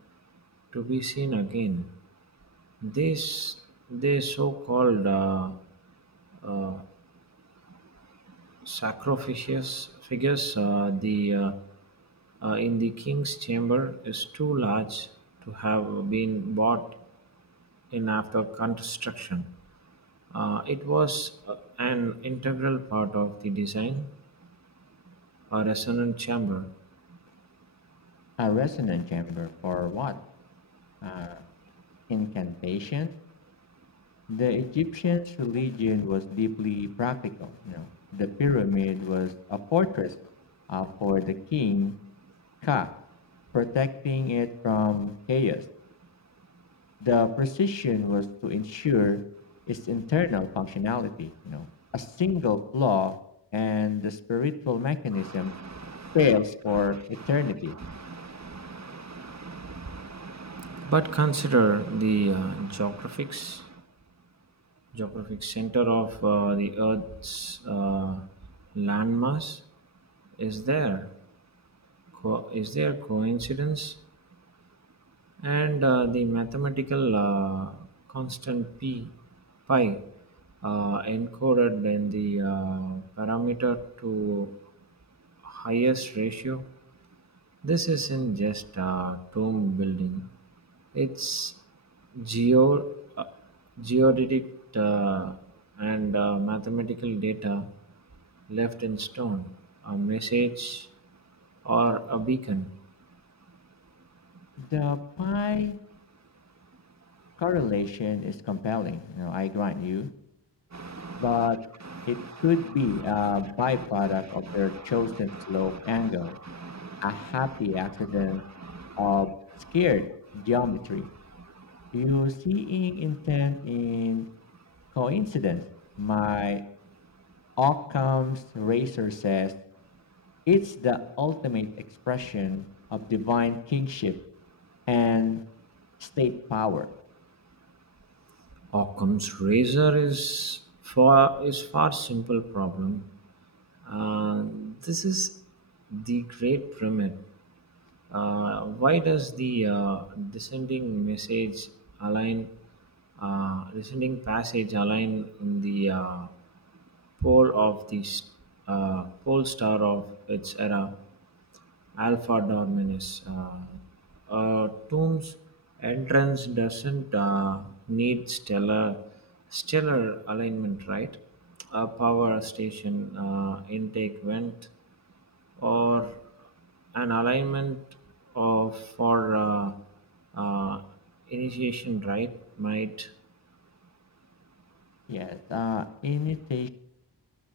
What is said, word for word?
to be seen again. This, this so-called uh, uh, sacrificious figures uh, the uh, uh, in the king's chamber is too large to have been bought in after construction. Uh, it was uh, an integral part of the design, a resonant chamber. A resonant chamber for what? Uh, Incantation? The Egyptians' religion was deeply practical. You know, the pyramid was a fortress uh, for the king Ka, protecting it from chaos. The precision was to ensure its internal functionality. You know, a single flaw and the spiritual mechanism fails for eternity. But consider the uh, geographics, geographic center of uh, the Earth's uh, landmass. Is there co- is there coincidence? And uh, the mathematical uh, constant p pi uh, encoded in the uh, parameter to highest ratio. This isn't just a tomb building, it's geo uh, geodetic uh, and uh, mathematical data left in stone, a message or a beacon. The pi correlation is compelling, you know, I grant you, but it could be a byproduct of their chosen slope angle, a happy accident of scared geometry. You seeing intent in coincidence. My Occam's razor says it's the ultimate expression of divine kingship and state power. Occam's razor is far is far simple problem. Uh, this is the Great Pyramid. Uh, why does the uh, descending message align, uh, descending passage align in the uh, pole of the s- uh, pole star of its era, Alpha Dorminis? Uh, uh, Tomb's entrance doesn't uh, need stellar stellar alignment, right? A power station uh, intake vent or an alignment of for uh, uh, initiation right might. Yes, uh, initiation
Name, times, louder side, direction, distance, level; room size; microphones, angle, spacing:
voice 1, 0.7-1.8 2.8-3.5 3.9-5.5 6.4-6.8 8.7-11.5 12.4-15.1 15.5-16.8 17.9-19.4 20.3-24.1 25.5-26.6 55.2-56.2 57.2-63.7 64.9-68.2 68.7-69.6 70.4-71.1 72.2-73.9 75.4-77.7 78.1-79.1 79.7-80.0 80.6-84.5 85.4-86.6 87.6-90.2 90.9-91.5 92.1-92.8 93.2-93.3 93.8-94.4 94.7-95.3 95.8-97.7 98.5-99.5 99.9-100.9 101.6-102.7 110.7-111.5 111.8-119.2 138.7-140.6 140.9-143.0 143.9-145.3 145.9-147.1 148.1-151.7 152.0-152.5 153.2-156.3 157.2-158.2 158.7-160.0 160.3-160.9 162.0-163.8 164.3-165.3 165.8-167.6 167.9-168.9 169.5-171.1 171.7-174.5 175.6-176.1 176.9-177.8 178.3-178.7 179.0-179.7 180.4-180.8 181.3-182.3 182.6-183.1, right 3 dB, 40° right, 1.2 m, -27 dB
voice 2, 28.4-30.3 31.0-31.4 32.1-33.1 34.3-40.2 40.7-42.0 42.6-43.0 43.5-45.7 47.0-49.3 49.7-51.7 51.9-55.5 56.1-57.8 104.6-105.9 107.4-110.2 111.2-111.7 112.1-116.4 117.0-118.6 119.0-119.4 119.7-121.1 121.9-124.3 125.0-125.7 126.0-126.7 127.6-129.6 130.5-131.8 132.1-134.3 134.9-135.4 136.0-136.9 185.1-186.7, left 6 dB, 85° left, 1.0 m, -27 dB
24.0 x 13.0 x 2.6 m
wide cardioid pair, 90°, 42 cm